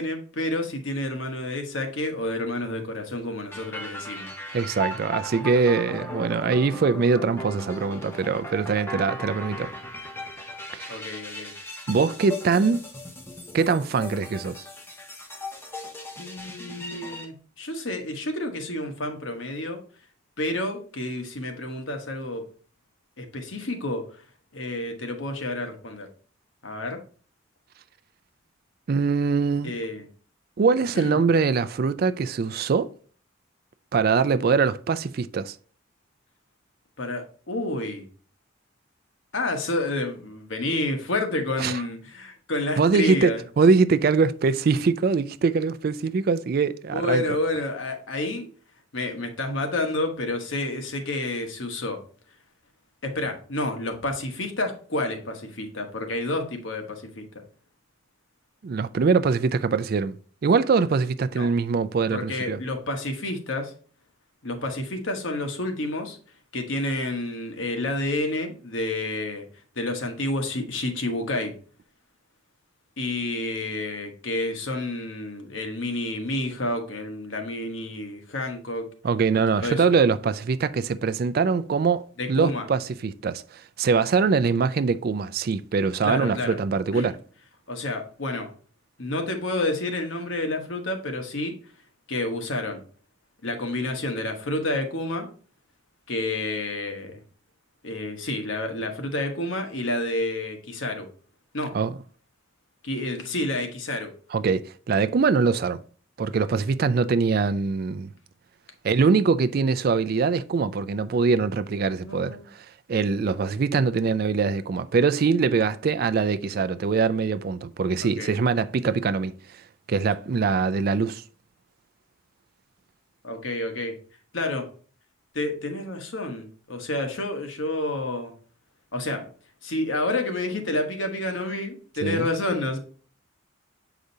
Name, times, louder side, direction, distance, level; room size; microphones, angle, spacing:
voice 1, 0.0-4.3 10.9-11.5 16.2-19.8 20.4-22.4 23.2-24.0 24.5-26.1 26.6-27.0 29.6-30.1 30.9-31.2 37.0-38.1 39.3-43.4 46.9-48.5 48.9-52.0 53.0-57.2 61.3-61.5 62.1-63.7 64.4-66.2 66.5-69.5 69.8-71.5 73.0-78.9 79.6-79.8 82.2-82.6 86.0-86.6 86.9-87.1 87.7-88.5 89.0-91.5 92.1-92.8 93.4-95.3 96.1-97.2 97.8-101.1 101.5-101.8 102.8-104.1 112.0-112.5 118.0-118.3 123.2-124.0 124.3-124.7 125.3-128.3 128.9-129.3 129.6-132.8, left 2 dB, 65° left, 1.2 m, -29 dB
sound 1, 3.5-17.3, left 1 dB, 10° left, 0.7 m, -37 dB
voice 2, 4.5-9.7 10.7-11.0 11.9-12.8 13.5-14.6 28.9-29.7 30.6-32.9 33.9-35.6 41.6-41.8 42.8-47.2 58.6-60.2 60.4-62.6 79.0-87.2 101.7-102.0 104.3-105.8 106.2-108.1 108.8-119.6 119.9-121.2 132.0-132.3, right 5 dB, 45° right, 0.3 m, -23 dB
7.8 x 4.9 x 2.7 m
head